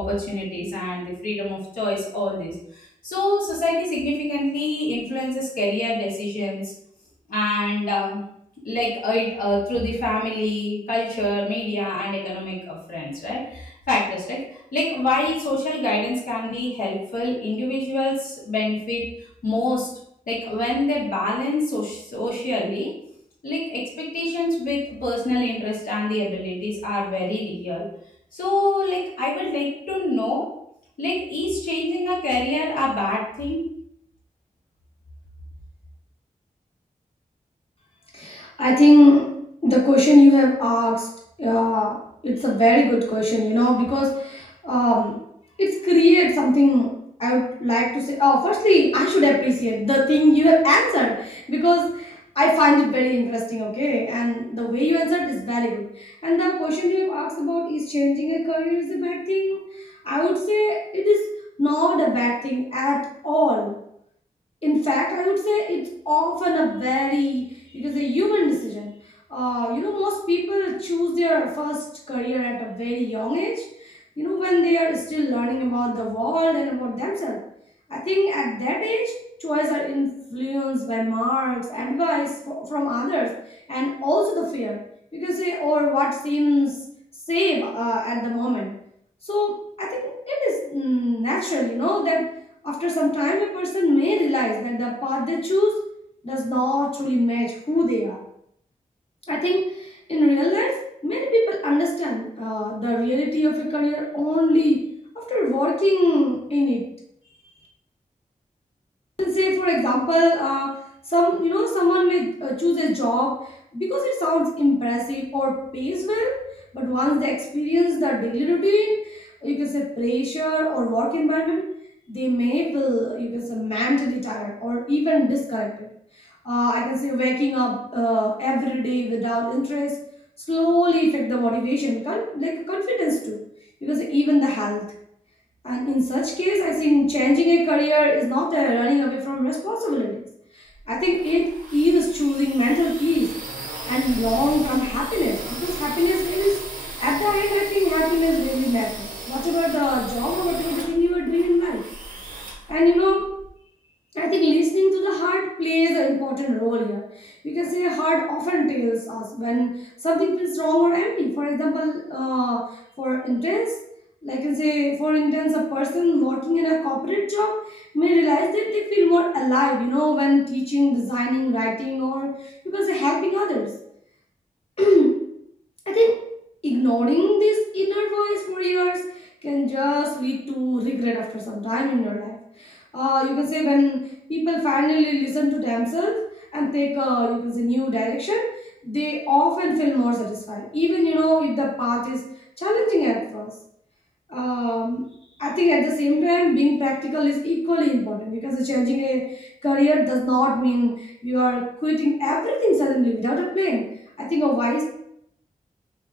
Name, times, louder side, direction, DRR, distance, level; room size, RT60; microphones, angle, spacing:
voice 1, 0.0-6.7 7.3-8.2 8.6-19.1 19.4-19.9 20.3-22.9 23.4-27.9 28.3-30.5 31.0-33.7, left 1 dB, 85° left, -6 dB, 0.8 m, -25 dB
voice 2, 38.1-39.3 39.6-41.1 41.4-42.0 42.2-45.2 45.6-46.9 47.2-61.2 61.6-63.0 63.2-63.8 64.6-65.8 66.1-67.4 67.7-68.9 69.3-77.4 77.9-79.1 79.4-83.3 83.7-84.8 85.1-86.7 87.3-88.7 89.2-89.5 89.8-92.2 92.6-95.7 96.2-98.2 99.3-100.8 101.0-104.8 105.3-106.8 109.2-110.7 111.1-116.3 116.7-121.6 122.1-125.9 126.4-129.9 130.5-133.4 133.8-134.8 135.6-140.2 140.6-143.3 143.9-151.8 152.7-153.2 154.1-163.7 164.2-173.7 174.8-175.1 175.9-176.1 176.6-184.0 184.3-188.5 188.8-192.2 192.6-193.5 194.3-195.0 195.4-203.8 204.2-204.8, left 1 dB, 45° left, -4 dB, 0.8 m, -22 dB
sound 1, 140.7-153.5, right 2 dB, 80° right, 0.5 m, -36 dB
2.8 x 2.3 x 2.4 m, 0.72 s
cardioid pair, 50°, 14 cm